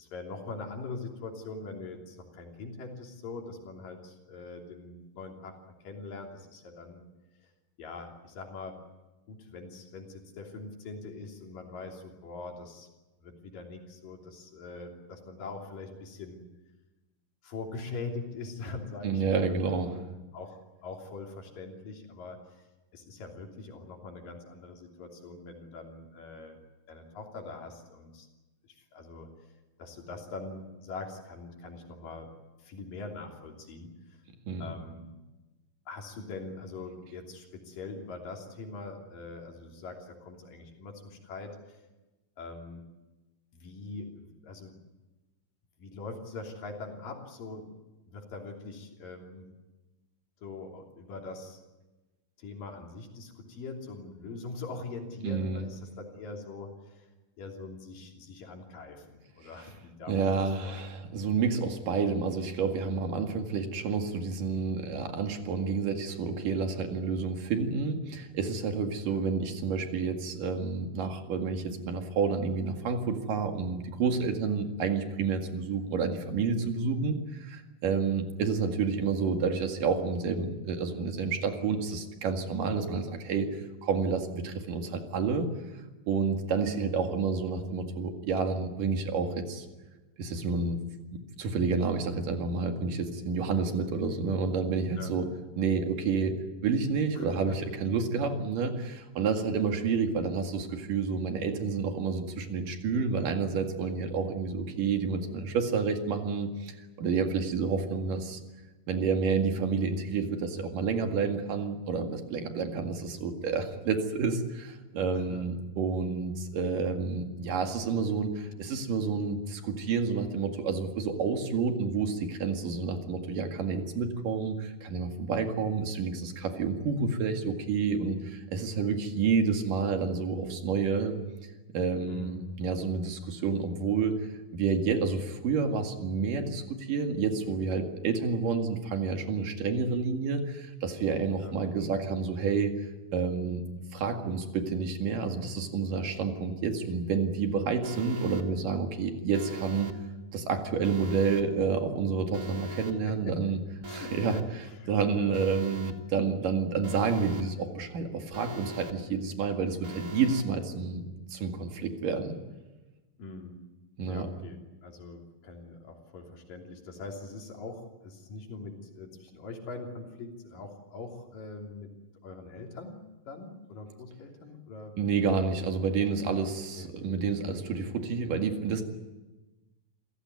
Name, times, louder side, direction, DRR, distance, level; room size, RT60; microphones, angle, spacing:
voice 1, 0.0-7.1 7.4-7.5 7.8-8.8 9.3-12.9 13.2-16.4 17.4-22.7 22.9-26.6 26.9-28.3 28.6-29.5 29.8-32.3 32.6-34.2 34.6-35.1 35.9-41.8 42.4-42.8 43.5-44.8 45.8-47.7 48.1-49.5 50.4-51.6 52.4-57.1 57.4-61.0 69.0-69.3 95.0-95.1 97.2-97.6 115.1-115.5 132.1-132.4 141.4-141.5 152.7-153.5 153.9-155.4 163.2-163.6 164.1-172.0 172.2-175.0 176.7-176.9, left 3 dB, 70° left, 2 dB, 4.7 m, -43 dB
voice 2, 19.0-20.0 34.5-34.7 55.2-55.6 60.1-85.5 86.1-89.7 90.2-90.8 91.4-95.3 95.6-108.4 108.9-131.2 131.7-134.2 134.5-142.8 143.1-143.6 143.9-149.9 150.3-153.6 153.9-154.4 154.9-161.1 161.3-162.4 164.0-164.3 175.0-178.8, right 5 dB, 65° right, 5 dB, 3.6 m, -29 dB
Alarm, 147.8-148.4 149.3-149.9 150.8-151.4 152.3-152.9 153.8-154.4 155.3-155.9 156.8-157.4 158.3-158.9 159.8-160.4, equal, 85° right, 0.6 m, -41 dB
28.0 x 16.5 x 9.5 m, 1.1 s
omnidirectional pair, 4.1 m